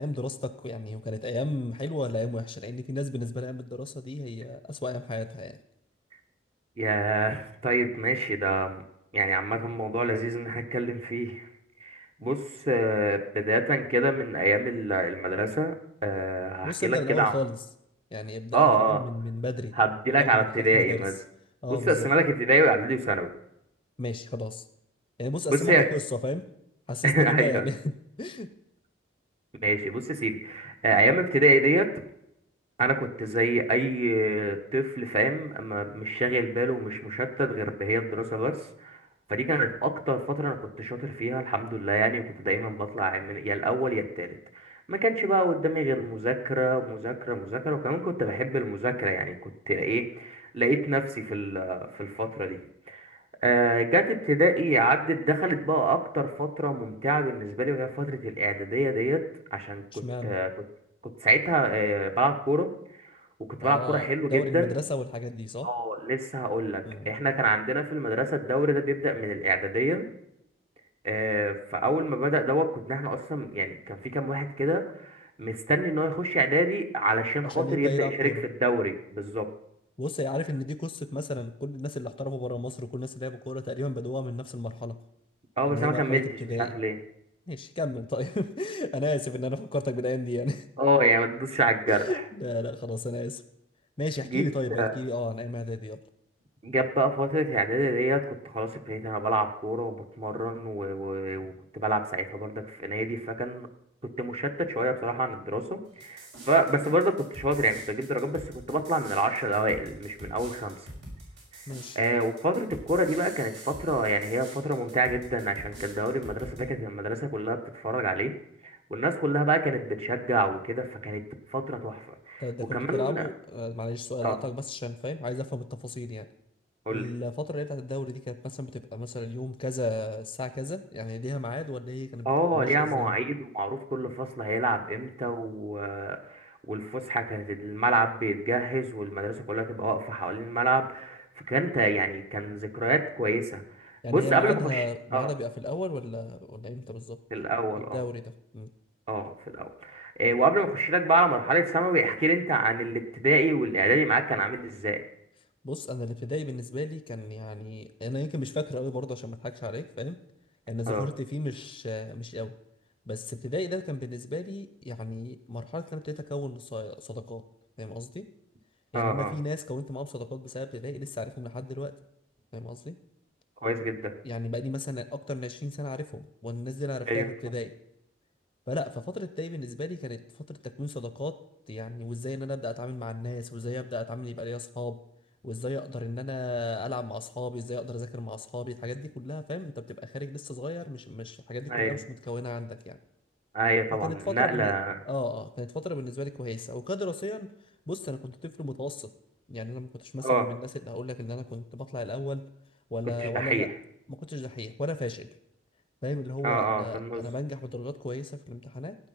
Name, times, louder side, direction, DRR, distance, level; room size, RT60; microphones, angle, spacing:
voice 1, 0.0-5.6 16.6-17.6 18.1-19.7 20.2-21.0 21.6-22.1 24.0-24.6 25.2-26.4 26.9-27.8 28.2-28.5 59.9-60.3 63.6-65.7 66.8-67.1 77.4-78.4 80.0-85.0 85.7-86.7 87.5-90.6 91.9-93.4 94.0-96.0 111.7-112.0 122.4-126.3 126.9-133.1 144.0-147.2 147.8-148.7 155.6-160.2 160.7-162.5 163.1-167.4 167.8-168.3 168.9-171.9 172.5-173.0 173.9-174.0 174.2-177.7 178.7-181.4 181.7-185.0 185.4-193.0 194.0-194.7 195.1-197.5 197.9-199.1 199.5-202.4 202.9-203.7 204.1-205.3 206.0-209.0, left 2 dB, 30° left, 13 dB, 0.7 m, -34 dB
voice 2, 6.8-8.8 9.1-11.5 11.8-15.7 16.0-17.3 18.5-19.0 19.8-21.1 21.8-23.3 25.5-25.8 27.0-27.7 29.6-31.9 32.8-39.0 39.3-52.6 52.9-59.2 59.5-60.5 61.2-62.7 63.6-64.7 65.6-70.0 71.0-78.3 78.6-79.5 85.6-87.0 90.8-92.0 94.3-94.4 94.7-94.9 96.6-103.7 104.2-108.4 108.7-110.8 111.5-111.6 111.9-118.3 118.6-121.2 121.5-122.4 122.7-123.2 124.2-124.4 126.9-127.0 132.2-144.8 145.1-145.3 147.3-148.0 149.1-155.0 160.9-161.0 168.9-169.3 173.6-174.1 177.1-177.3 191.7-192.0 193.5-194.9 200.2-200.5 203.2-203.7 206.4-207.2, right 1 dB, 35° right, 6 dB, 1.3 m, -26 dB
sound 1, 106.0-116.6, right 1 dB, 70° right, 5.8 m, -45 dB
16.5 x 9.7 x 5.6 m, 0.79 s
head